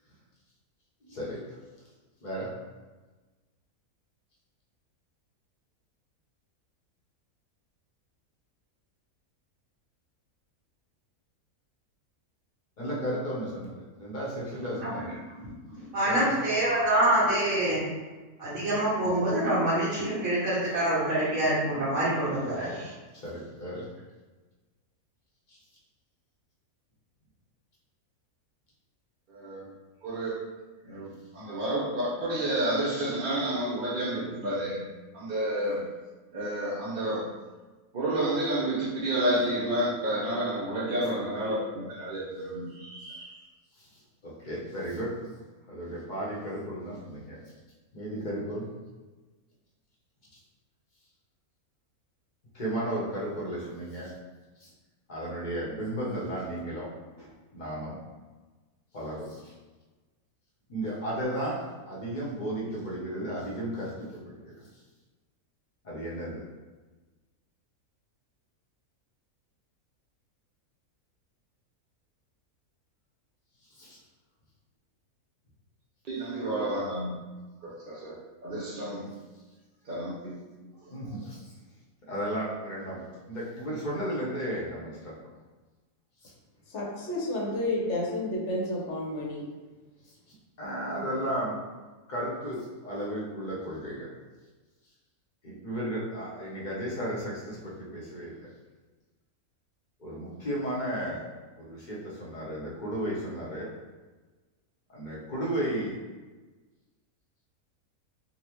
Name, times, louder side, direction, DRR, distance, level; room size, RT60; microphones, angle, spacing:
voice 1, 1.0-1.4 2.2-2.5 12.8-15.1 16.0-16.2 23.1-23.9 25.5-25.6 43.7-45.3 45.7-47.4 47.9-48.7 52.5-54.1 54.6-54.7 55.1-56.9 57.2-58.0 58.9-59.5 60.7-64.7 65.8-66.4 73.6-74.0 80.9-81.5 82.1-85.1 86.2-86.3 90.0-90.1 90.6-91.6 92.1-94.1 95.4-98.5 100.0-101.3 101.6-103.7 104.9-106.0, right 1 dB, 40° left, -6 dB, 0.7 m, -34 dB
voice 2, 15.3-17.8 18.4-22.9, right 1 dB, 60° right, -11 dB, 1.2 m, -26 dB
voice 3, 29.3-29.7 30.0-30.4 30.8-34.9 35.1-35.9 36.3-37.3 37.9-43.4 76.1-77.2 77.6-79.2 79.8-80.3 80.6-80.7, right 1 dB, 75° right, -6 dB, 0.4 m, -30 dB
voice 4, 86.7-89.4, left 1 dB, 60° left, -5 dB, 1.0 m, -30 dB
3.9 x 2.0 x 2.9 m, 1.3 s
omnidirectional pair, 1.6 m